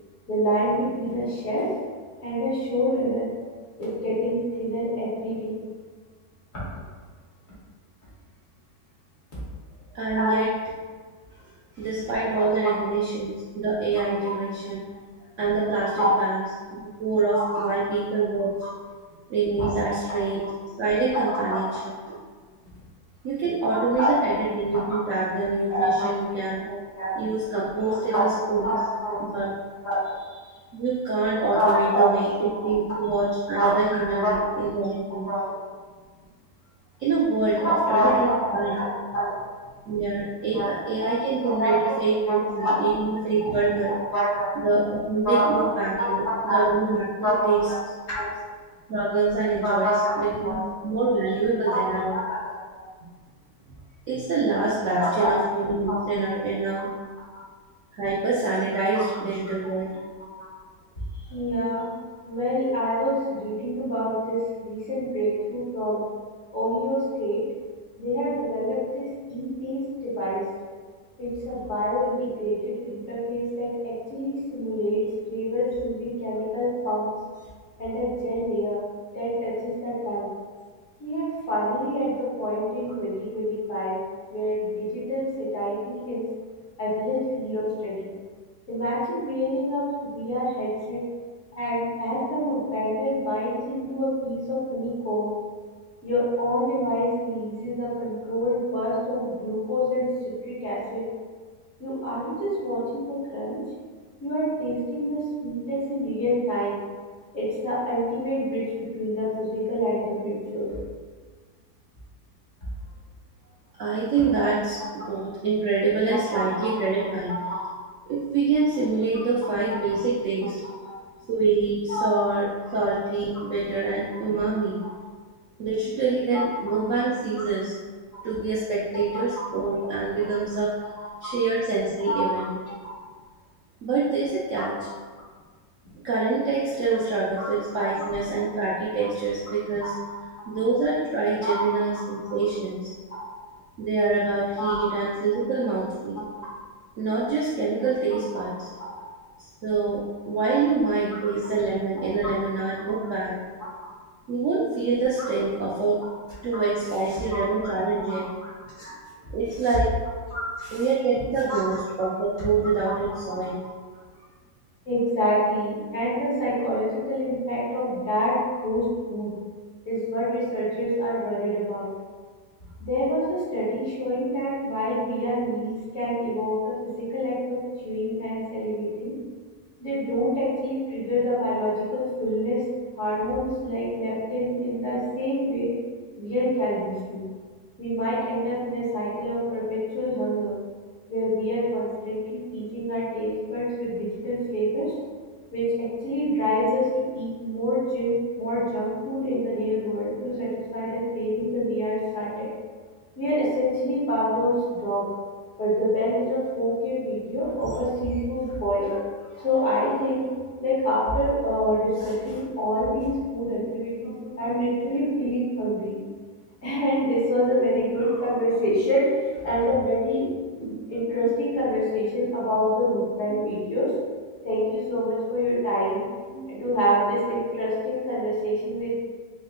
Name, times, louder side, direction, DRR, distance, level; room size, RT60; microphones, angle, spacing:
voice 1, 0.3-1.7 2.2-3.3 3.8-5.5 10.1-10.4 16.0-16.1 17.3-17.6 19.6-20.0 21.5-21.6 24.0-24.1 25.7-26.1 26.7-27.1 27.8-29.2 29.8-30.0 31.5-32.1 32.6-32.8 33.1-33.2 33.5-34.4 35.3-35.5 37.6-39.3 40.5-41.1 41.4-42.0 42.3-42.7 43.4-43.5 43.8-44.5 45.3-45.4 46.0-46.1 46.5-46.6 47.2-47.7 48.1-48.3 49.6-50.6 51.6-52.4 55.0-55.3 58.9-59.0 60.4-60.5 61.3-61.9 62.3-66.0 66.5-67.4 68.0-70.5 71.2-75.0 75.3-77.1 77.8-78.8 79.1-80.3 81.0-84.0 84.3-86.2 86.8-88.1 88.7-91.0 91.5-95.3 96.0-101.0 101.8-103.6 104.2-106.8 107.3-110.7 116.1-116.7 117.5-117.6 119.7-119.8 120.9-121.0 121.9-122.1 126.3-126.4 128.1-128.2 131.2-131.3 132.1-132.2 134.6-134.7 137.4-137.5 139.0-139.1 139.8-140.2 140.5-140.6 141.4-141.6 143.1-143.2 144.6-144.9 148.8-148.9 150.4-150.5 152.2-152.3 155.2-155.3 156.5-156.6 157.3-157.8 158.4-158.5 158.8-158.9 160.3-160.8 161.5-161.6 164.9-168.4 168.6-169.4 169.9-171.9 172.8-179.1 179.8-182.6 183.0-185.7 186.2-187.2 187.8-190.5 191.1-194.9 195.5-202.5 203.2-205.1 205.6-209.0 209.3-210.3 210.6-216.0 216.6-223.9 224.4-226.0 226.3-229.0, equal, 45° left, -9 dB, 1.7 m, -26 dB
voice 2, 9.9-10.5 11.7-14.8 15.4-16.4 16.7-18.5 19.3-20.4 20.8-21.8 22.1-22.2 23.2-26.7 27.2-28.8 29.2-29.5 30.4-32.3 32.6-35.3 37.0-38.8 39.9-44.0 44.6-47.7 48.9-50.5 50.8-52.2 54.1-56.9 58.0-59.9 61.3-61.4 113.8-117.4 118.1-120.6 121.3-124.9 125.6-127.7 128.2-130.8 131.2-132.6 133.8-134.8 136.0-139.9 140.5-142.9 143.8-146.3 147.0-148.7 149.6-153.4 154.3-156.0 156.4-158.3 159.3-159.9 160.7-163.6, right 4 dB, 85° right, -7 dB, 0.6 m, -25 dB
4.3 x 2.1 x 3.6 m, 1.5 s
omnidirectional pair, 2.0 m